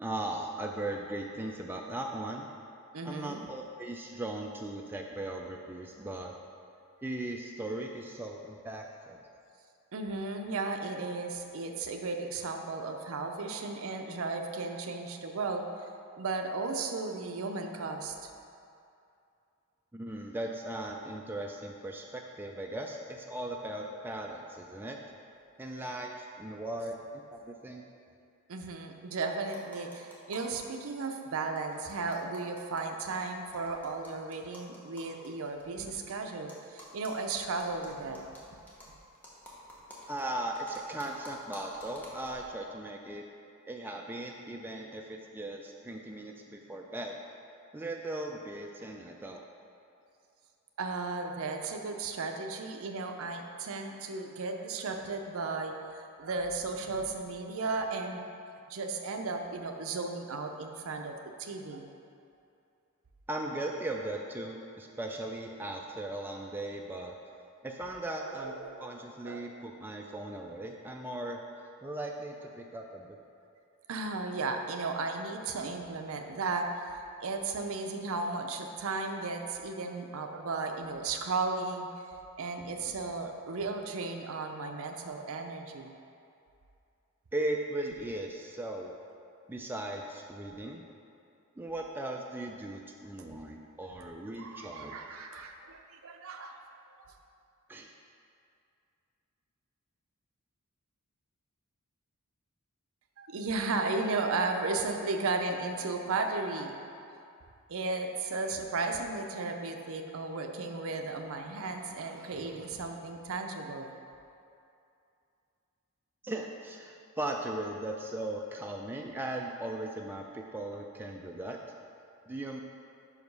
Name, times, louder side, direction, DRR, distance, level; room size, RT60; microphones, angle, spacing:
voice 1, 0.0-2.5 3.0-6.3 7.0-9.2 19.9-25.0 25.6-27.9 40.1-43.2 43.7-47.2 47.7-49.4 63.3-67.1 67.6-71.4 71.8-73.1 87.3-88.9 89.5-90.9 91.6-95.2 97.7-97.9 116.2-121.6 122.3-122.6, right 1 dB, 10° right, 1 dB, 0.3 m, -38 dB
voice 2, 2.9-3.4 9.9-15.6 16.2-18.3 28.5-38.2 50.8-58.2 58.7-61.8 68.2-68.8 69.2-69.5 73.9-76.7 77.2-81.9 82.4-85.9 94.4-96.5 97.0-97.1 103.2-106.7 107.7-113.9, right 3 dB, 65° right, 4 dB, 0.5 m, -35 dB
sound 1, 29.5-30.6 30.9-31.0 31.2-31.3 31.6-36.1 36.5-42.5, equal, 10° left, 1.0 m, -52 dB
5.3 x 4.9 x 5.2 m, 2.6 s
head